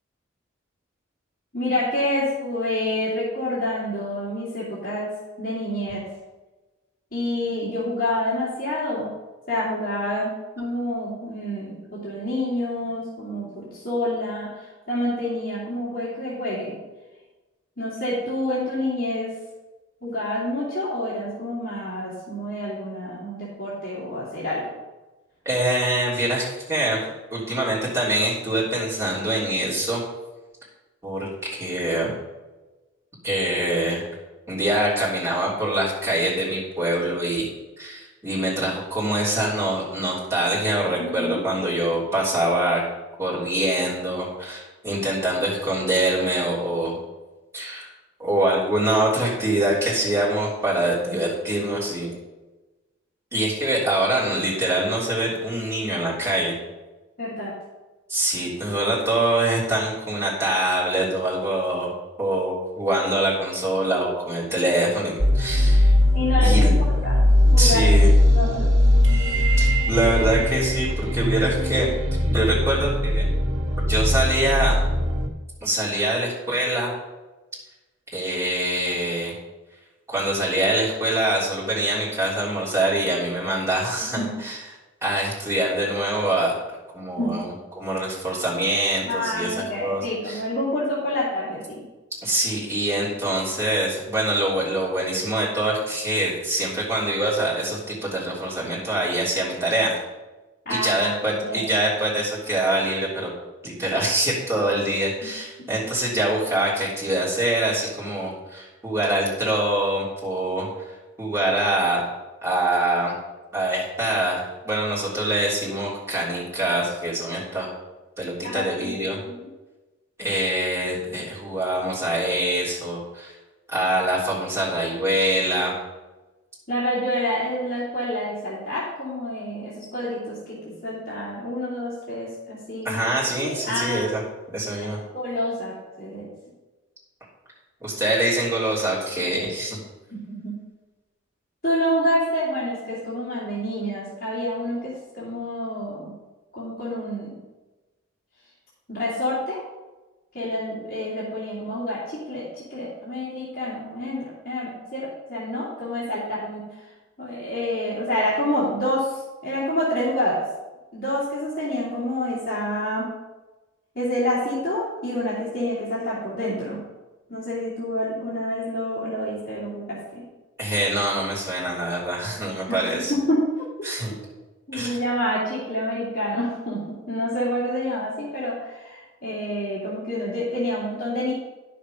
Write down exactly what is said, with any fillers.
Mira que estuve recordando mis épocas de niñez y yo jugaba demasiado, o sea, jugaba como con otros niños, como sol- sola, o sea, mantenía como juegue que juegue. No sé, ¿tú en tu niñez jugabas mucho o eras como más como de alguna un deporte o hacer algo? Eh, vieras que últimamente también estuve pensando en eso porque eh, un día caminaba por las calles de mi pueblo y, y me trajo como esa no- nostalgia o recuerdo Ujú. cuando yo pasaba corriendo, intentando esconderme o, o, o alguna otra actividad que hacíamos para divertirnos y, y es que ahora no- literal no se ve un niño en la calle. ¿Verdad? Sí, ahora todos están con una tablet o algo, o jugando a la consola o con el teléfono. Y no les Y importa jugar sí, con nosotros. la verdad que sí, porque vieras que yo recuerdo que yo salía, salía de la escuela, eh, cuando salía de la escuela solo venía a mi casa a almorzar y a mí me mandaban a estudiar de nuevo a, como, como reforzamientos y Ah, esas ok, cosas. sí, como algún curso por la tarde, sí. Sí, y entonces, bueno, lo, bu- lo buenísimo de todo es que siempre cuando ibas a esos tipos de reforzamiento, ahí hacía mi tarea. Y ya Ah, después, y ok. ya después de eso quedaba libre, pero literal que todo el día. Entonces ya buscaba qué actividad hacer, así como jugar al trompo, jugar a, a, a esta, bueno, nosotros le decimos canicas, que son estas pelotitas de Ah, vidrio. sí. Eh, eh, jugábamos a eso, a la famosa rayuela. La rayuela es la cual de saltar, como de esos cuadritos que hay que saltar. Uno, dos, tres, así. Ajá, sí, sí, sí, Ah, esa, esa misma. golosa, se le dice. Ustedes le dicen golosa, ok. Tú no jugaste, bueno, es que es como más de niñas. Había uno que es como, como con un resorte que le, eh, le ponían como a jugar chicle, chicle, americano, entro, me abre, cierro, o sea, no, como de saltar, como, eh, o sea, era como dos, eran como tres jugadores, dos que sostenían como esa, ese lacito y una que tenía que saltar por dentro. No sé si tú alguna vez lo, lo viste o lo jugaste. Eh, no, no me suena, la verdad, no me parece. Se llamaba chicle americano. No sé por qué se llamaba así, pero eh, como que uno te- tenía un montón de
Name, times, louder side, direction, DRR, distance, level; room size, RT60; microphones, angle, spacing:
voice 1, 1.5-5.1 5.4-6.0 7.1-9.1 9.5-14.5 14.9-16.8 17.8-19.3 20.0-24.7 41.0-41.4 57.2-57.5 66.1-67.9 68.3-68.7 84.1-84.3 87.2-87.4 89.1-91.8 100.7-101.7 105.2-105.3 118.4-119.4 126.7-133.1 133.4-134.1 134.8-136.3 139.1-139.4 140.1-140.5 141.6-146.1 146.5-147.4 148.9-149.6 150.3-152.4 152.7-156.7 157.2-160.4 160.9-163.1 164.0-166.8 167.3-170.2 172.7-172.8 173.1-173.4 174.1-174.2 174.7-181.3, left 1 dB, 45° left, -9 dB, 2.7 m, -28 dB
voice 2, 25.4-27.0 27.3-30.0 31.0-32.1 33.2-34.0 34.5-37.5 37.8-42.8 43.2-46.9 47.5-47.9 48.2-52.1 53.3-56.5 58.1-65.9 66.4-66.7 67.6-68.1 69.6-71.9 72.3-73.3 73.8-74.8 75.6-76.9 78.1-79.3 80.1-84.6 85.0-86.5 86.9-90.4 92.2-99.9 100.7-103.3 103.6-110.7 111.2-112.0 112.4-113.1 113.5-117.7 118.2-119.2 120.2-123.3 123.7-125.7 132.8-134.2 134.5-135.0 137.8-139.8 170.6-173.1 173.8-174.1 174.7-175.0, right 1 dB, 15° right, -7 dB, 3.4 m, -24 dB
sound 1, 65.2-75.3, left 1 dB, 90° right, 1.3 m, -19 dB
9.8 x 6.8 x 5.2 m, 1.1 s
head